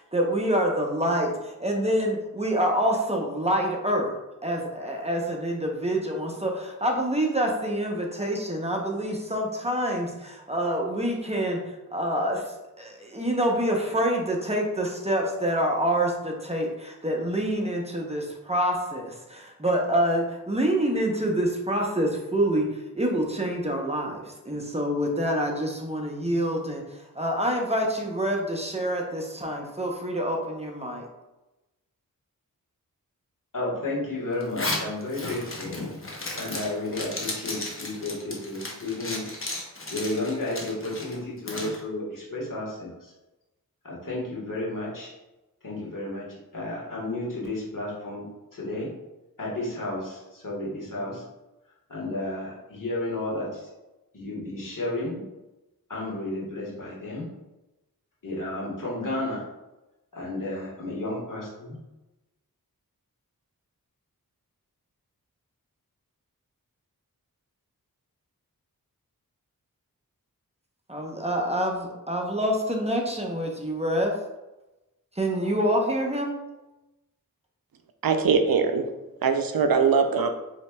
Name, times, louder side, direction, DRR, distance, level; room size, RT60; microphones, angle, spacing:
voice 1, 0.1-4.2 4.4-11.6 11.9-12.4 12.8-31.0 70.9-74.2 75.2-76.4, equal, 20° right, 0 dB, 0.7 m, -26 dB
voice 2, 33.5-35.8 36.3-39.3 39.9-43.1 43.8-45.1 45.6-48.9 49.4-51.2 51.9-53.7 54.1-55.2 55.9-57.2 58.2-59.4 60.1-61.8, left 2 dB, 60° left, -5 dB, 1.4 m, -32 dB
Zipper (clothing), 34.4-41.8, left 2 dB, 35° left, 0.9 m, -34 dB
voice 3, 78.0-78.9 79.2-80.3, right 5 dB, 75° right, 7 dB, 0.5 m, -21 dB
4.5 x 3.2 x 2.2 m, 1.0 s
wide cardioid pair, 40°, 36 cm